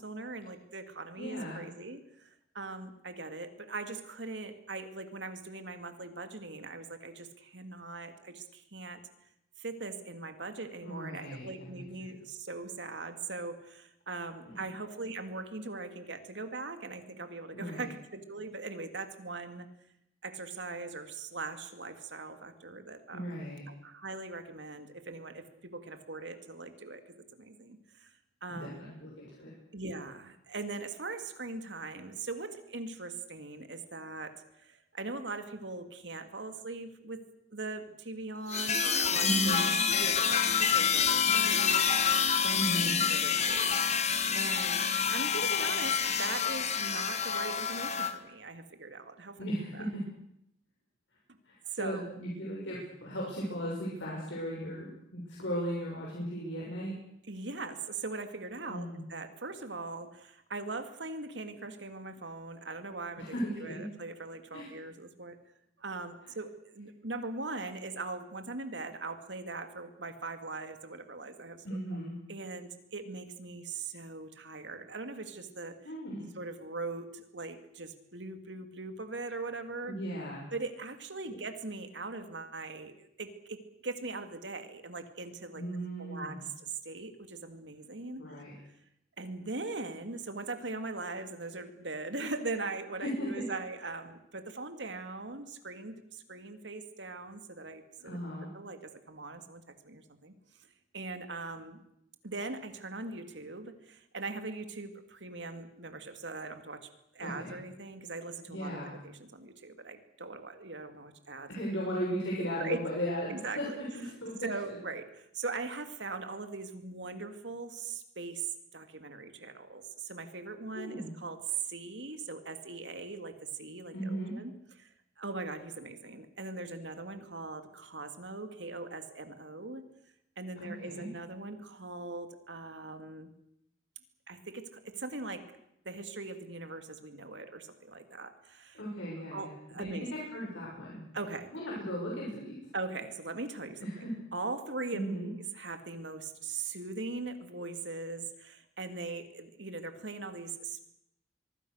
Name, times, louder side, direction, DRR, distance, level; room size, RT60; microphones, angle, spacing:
voice 1, 0.0-2.3 2.5-9.0 9.6-19.7 20.2-23.4 23.7-28.1 28.4-28.9 29.7-37.2 37.5-39.6 39.9-41.9 42.4-42.6 43.1-43.7 44.3-49.4 49.7-49.9 51.7-52.0 57.3-63.3 63.6-65.4 65.8-71.8 72.3-75.9 76.4-79.9 80.5-85.6 86.0-88.3 89.2-98.2 98.5-100.3 100.9-101.8 102.2-111.5 112.6-112.8 113.3-113.8 114.4-124.5 124.8-124.9 125.2-129.8 130.4-133.3 134.3-135.4 135.8-138.8 139.3-140.1 141.1-141.5 142.7-150.9, right 3 dB, 75° right, 8 dB, 2.6 m, -40 dB
voice 2, 1.2-1.6 10.8-11.8 14.4-14.6 17.5-17.9 23.1-23.6 28.5-29.5 39.2-39.7 42.5-43.0 49.4-50.0 51.4-56.9 58.7-59.0 63.2-63.9 64.5-64.7 71.6-72.2 75.8-76.3 79.8-80.5 85.6-86.4 88.2-88.5 93.0-93.4 98.0-98.5 107.2-107.5 108.5-109.0 111.5-114.4 114.6-114.8 120.7-121.1 123.9-124.4 130.6-131.1 138.7-139.8 140.1-141.0 141.5-142.6 143.8-144.1 144.9-145.3, equal, 90° left, -3 dB, 6.5 m, -36 dB
sound 1, 38.5-48.1, left 6 dB, 40° left, 1.9 m, -28 dB
24.0 x 23.5 x 6.6 m, 0.78 s
head